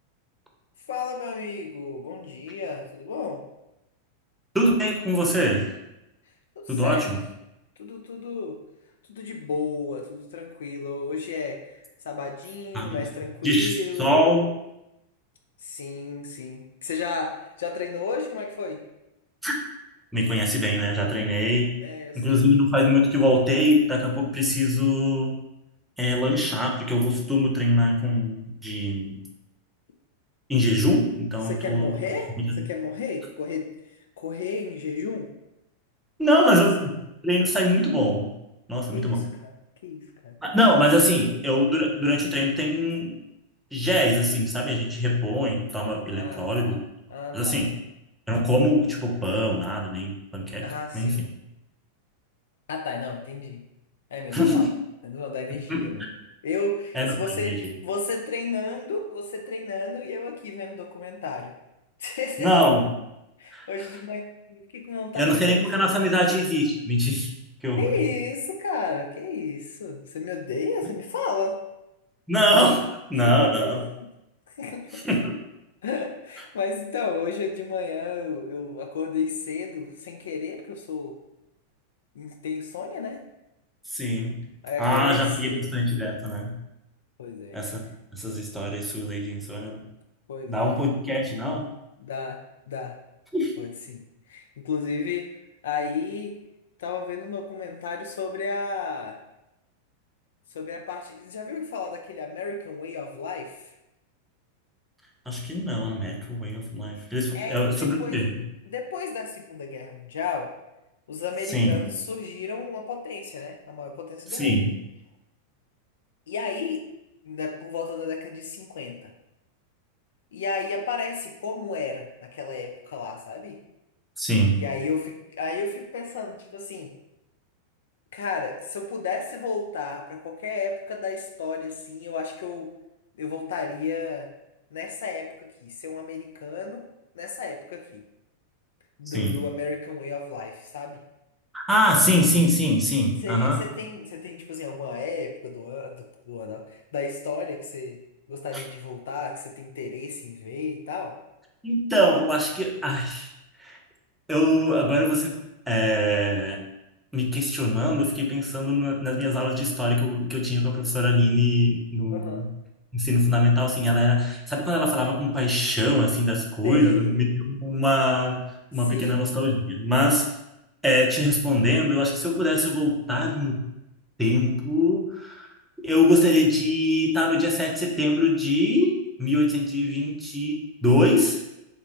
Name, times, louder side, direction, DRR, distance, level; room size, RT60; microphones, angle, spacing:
voice 1, 0.9-3.4 6.6-7.1 7.8-8.6 9.1-14.2 15.6-18.8 21.8-22.4 31.4-33.7 34.2-35.3 36.3-36.6 38.9-39.5 39.8-40.4 41.2-41.3 46.1-46.8 47.1-47.6 49.2-49.3 50.6-51.3 52.7-53.6 54.1-54.7 55.0-56.0 56.4-61.5 62.0-62.5 63.4-66.3 67.8-71.6 73.2-74.1 74.6-75.0 75.8-81.1 82.2-83.2 84.6-85.6 87.2-87.6 90.3-90.8 92.0-93.0 93.6-94.0 94.3-95.4 95.6-96.4 96.8-99.2 100.5-103.5 107.3-108.2 108.7-110.5 111.1-114.6 116.3-116.9 117.2-119.1 120.3-123.6 124.5-126.9 128.1-132.7 133.2-134.3 134.7-136.9 137.1-138.0 139.0-141.0 143.2-148.0 148.3-151.1 162.1-162.5 166.6-167.1 168.9-169.2, left 5 dB, 60° left, 4 dB, 0.4 m, -32 dB
voice 2, 4.5-5.7 6.7-7.2 12.7-13.0 13.4-14.6 19.4-19.5 20.1-21.7 22.1-25.3 26.0-29.2 30.5-31.9 32.4-32.6 36.2-36.9 37.2-38.3 38.7-39.2 40.4-43.2 43.7-46.7 47.3-47.7 48.3-50.6 50.9-51.2 54.3-54.7 55.7-56.1 56.9-57.7 62.4-62.8 63.5-63.7 65.2-67.3 67.6-67.9 72.3-72.8 73.1-73.8 74.9-75.3 83.9-84.4 84.8-86.6 87.5-87.9 88.1-89.8 90.5-91.7 93.3-93.5 105.3-108.4 111.5-111.8 114.3-114.7 124.2-124.6 139.1-139.4 141.5-143.6 148.5-148.6 151.6-153.3 153.6-153.8 154.3-155.3 155.7-156.6 157.1-162.5 162.9-168.4 168.7-170.2 170.8-173.6 174.2-175.5 175.8-181.4, left 1 dB, 5° right, 0 dB, 0.9 m, -23 dB
3.8 x 3.3 x 3.2 m, 0.88 s
figure-of-eight pair, 90°, 0 cm